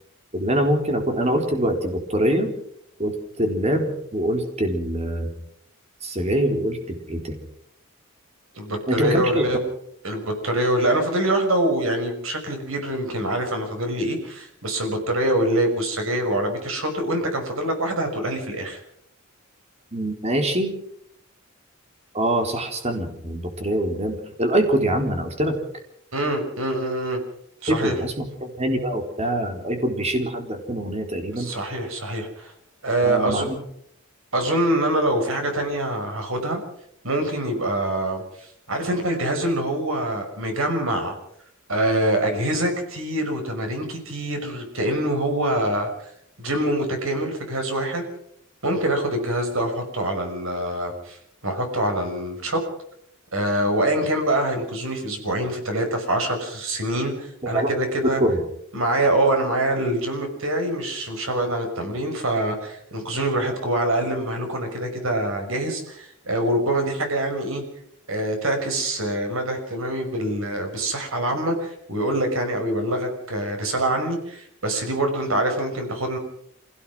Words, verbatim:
اللي انا ممكن اكون انا قلت دلوقتي بطاريه، قلت اللاب، وقلت ال- السجاير، وقلت ايه تاني؟ انت ما البطارية كانش واللاب. ايه؟ البطارية واللاب، أنا فاضل لي واحدة، ويعني بشكل كبير يمكن عارف أنا فاضل لي إيه. بس البطارية واللاب والسجاير وعربية الشاطئ، وأنت كان فاضل لك واحدة هتقولها لي في الآخر. ماشي. اه صح، استنى، البطاريه واللاب، الايبود يا عم، انا قلت لك. امم امم ايبود صحيح. اسمه محمد هاني بقى وبتاع، الايبود بيشيل لحد ألفين اغنيه تقريبا. صحيح صحيح. آه، أظن فمعاك. أظن إن أنا لو في حاجة تانية هاخدها، ممكن يبقى، عارف أنت الجهاز اللي هو مجمع آه، أجهزة كتير وتمارين كتير، كأنه هو جيم متكامل في جهاز واحد. ممكن اخد الجهاز ده واحطه على ال واحطه على الشط. آه، وايا كان بقى هينقذوني في اسبوعين، في ثلاثة، في عشر سنين. انا كده في كده الفورم. معايا اه انا معايا الجيم بتاعي، مش مش هبعد عن التمرين، فانقذوني براحتكم على الاقل من مهلكم، انا كده كده جاهز. آه، وربما دي حاجة يعني ايه، آه، تعكس آه، مدى اهتمامي بال- بالصحة العامة، ويقول لك يعني او يبلغك آه، رسالة عني. بس دي برضو انت عارف ممكن تاخدنا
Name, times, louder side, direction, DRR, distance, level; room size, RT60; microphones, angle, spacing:
voice 1, 0.3-2.5 3.0-5.3 6.0-7.4 8.9-9.4 19.9-20.7 22.1-25.6 27.7-31.5 33.0-33.6 57.5-57.7 58.0-58.4, right 1 dB, 30° right, 4 dB, 4.0 m, -24 dB
voice 2, 8.5-9.6 10.0-18.8 26.1-27.2 27.6-28.0 31.3-32.5 32.8-33.5 34.3-36.6 37.0-41.2 41.7-46.1 46.4-48.1 48.6-52.6 53.3-58.2 58.7-67.6 68.1-76.2, right 1 dB, 70° right, 5 dB, 6.0 m, -25 dB
26.5 x 17.0 x 6.2 m, 0.71 s
head